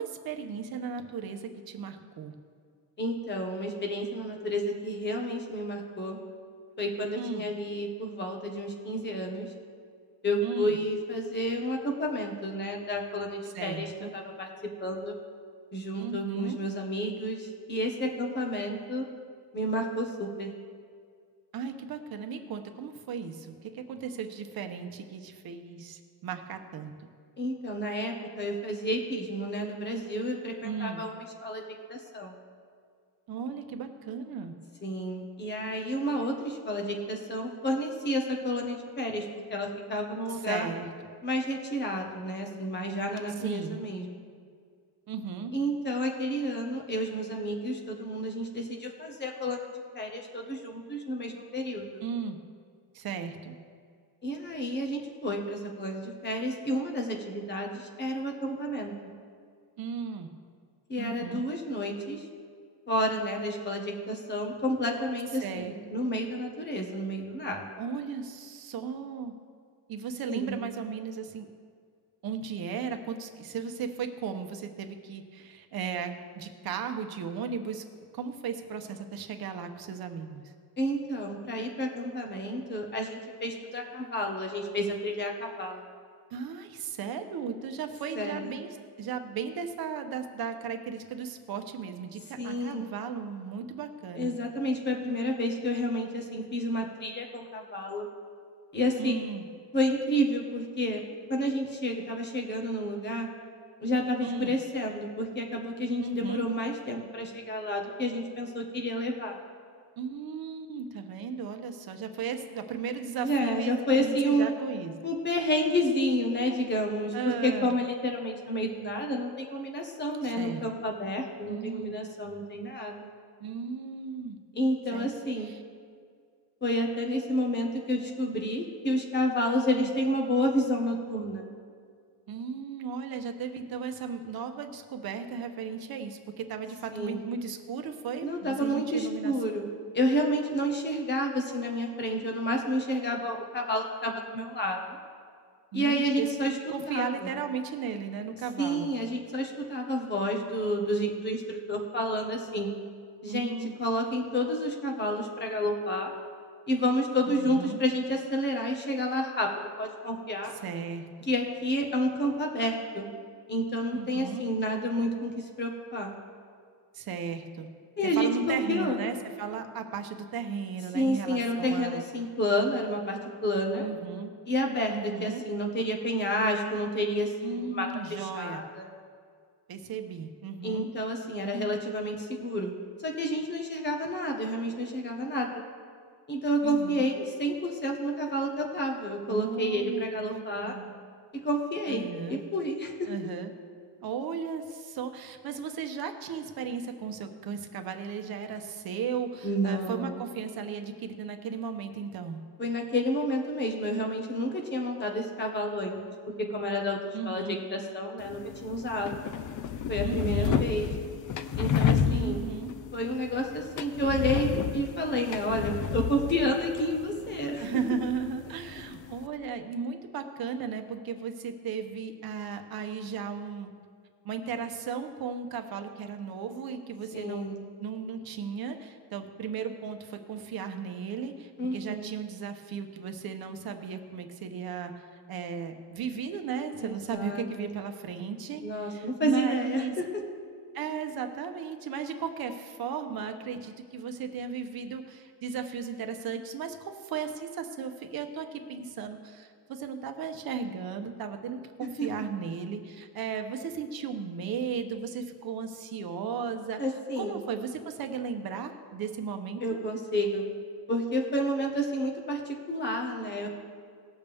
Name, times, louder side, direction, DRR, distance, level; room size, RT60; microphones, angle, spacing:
voice 1, 0.0-2.3 7.1-7.5 10.4-10.8 13.5-14.1 16.0-16.6 21.5-26.9 30.6-31.0 33.3-34.6 40.3-40.9 43.3-43.8 45.1-45.5 52.0-52.4 52.9-53.6 59.8-60.3 61.0-61.5 65.4-65.7 67.8-69.3 69.9-71.5 72.2-77.8 78.1-80.5 86.3-88.7 89.0-94.3 99.0-99.4 104.2-104.5 106.0-106.5 110.0-113.7 114.0-114.9 117.1-117.7 120.2-120.6 121.5-121.9 123.4-124.4 124.9-125.1 125.4-125.6 129.8-129.9 132.3-139.3 145.7-148.9 153.3-153.8 157.3-157.8 160.6-161.1 163.9-164.4 166.9-167.7 168.2-172.0 173.8-174.3 174.9-175.4 177.4-178.6 179.7-180.9 186.6-187.1 189.3-190.9 191.9-192.4 193.1-193.5 194.0-202.4 207.1-207.6 210.0-210.6 212.0-212.7 217.6-223.7 224.2-227.5 227.8-240.0 240.7-256.8 257.2-259.8, right 6 dB, 55° right, 6 dB, 1.0 m, -35 dB
voice 2, 3.0-6.2 6.8-9.5 10.2-14.5 14.8-15.1 15.7-19.1 19.5-20.5 27.4-31.6 31.9-32.3 34.8-40.7 41.2-44.2 45.5-52.0 54.2-59.1 60.9-62.3 62.9-67.7 70.3-70.6 80.8-85.8 88.1-88.6 92.4-92.9 94.2-98.1 98.7-99.2 99.7-101.0 101.3-103.3 103.8-109.3 113.2-114.5 115.0-123.1 124.5-125.5 126.6-131.5 136.9-137.2 138.2-139.7 139.9-145.0 145.7-146.6 146.9-147.3 148.6-152.7 153.2-156.1 156.7-159.5 159.8-160.5 161.3-163.1 163.5-166.1 168.0-169.0 170.9-173.8 174.5-178.9 180.6-182.7 183.0-185.6 186.3-190.7 191.4-193.1 199.4-200.2 202.6-206.0 206.4-209.1 209.9-210.9 211.6-212.4 212.9-217.6 227.1-227.6 231.6-232.1 236.8-237.7 238.6-240.2 252.0-252.1 256.8-257.4 259.6-260.5 260.9-263.5, equal, 25° left, 1 dB, 1.3 m, -30 dB
sound 1, 208.2-219.3, left 8 dB, 50° left, 0.5 m, -31 dB
19.0 x 6.9 x 3.5 m, 2.1 s
cardioid pair, 170°, 42 cm